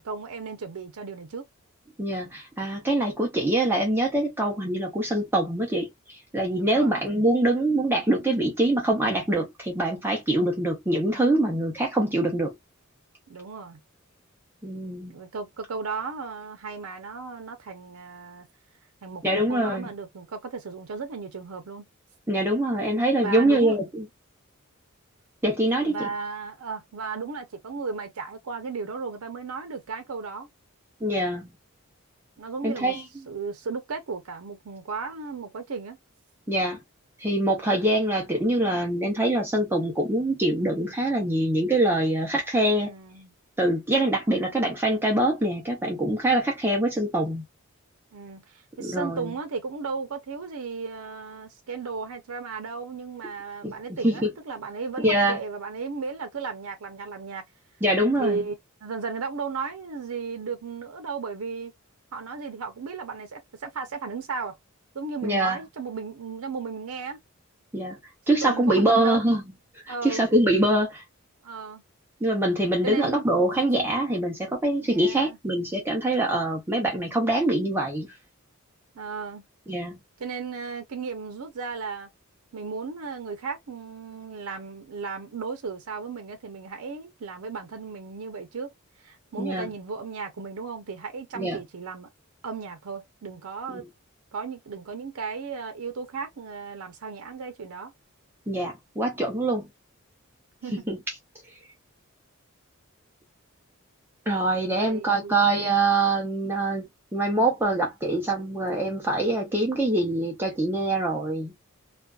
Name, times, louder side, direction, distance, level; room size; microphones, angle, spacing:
voice 1, 0.0-1.4 6.5-7.0 13.3-13.8 15.1-18.5 19.0-21.8 23.2-23.8 25.8-30.5 32.4-32.9 33.3-36.0 42.7-43.3 48.1-57.4 58.2-58.5 58.8-61.7 62.1-64.6 64.9-67.2 68.3-69.2 69.9-70.2 71.4-71.8 72.8-73.2 74.8-75.4 78.9-79.4 80.2-82.1 82.5-88.7 89.0-92.1 92.4-93.8 94.3-97.9 100.6-100.8 104.6-105.3, right 4 dB, 85° right, 0.6 m, -35 dB
voice 2, 2.0-12.5 14.6-15.1 19.2-19.9 22.3-24.0 25.4-26.1 31.0-31.4 32.6-33.0 36.5-36.8 37.2-42.9 43.6-47.4 48.8-49.3 53.6-53.7 54.0-54.3 55.0-55.4 57.8-58.5 65.2-65.6 67.7-68.0 68.3-69.4 69.9-71.0 72.2-78.1 79.7-80.0 89.4-89.7 91.4-91.6 93.7-93.8 98.5-99.6 100.7-101.0 104.3-106.9 107.1-111.5, right 1 dB, 10° right, 0.6 m, -24 dB
2.5 x 2.2 x 2.2 m
head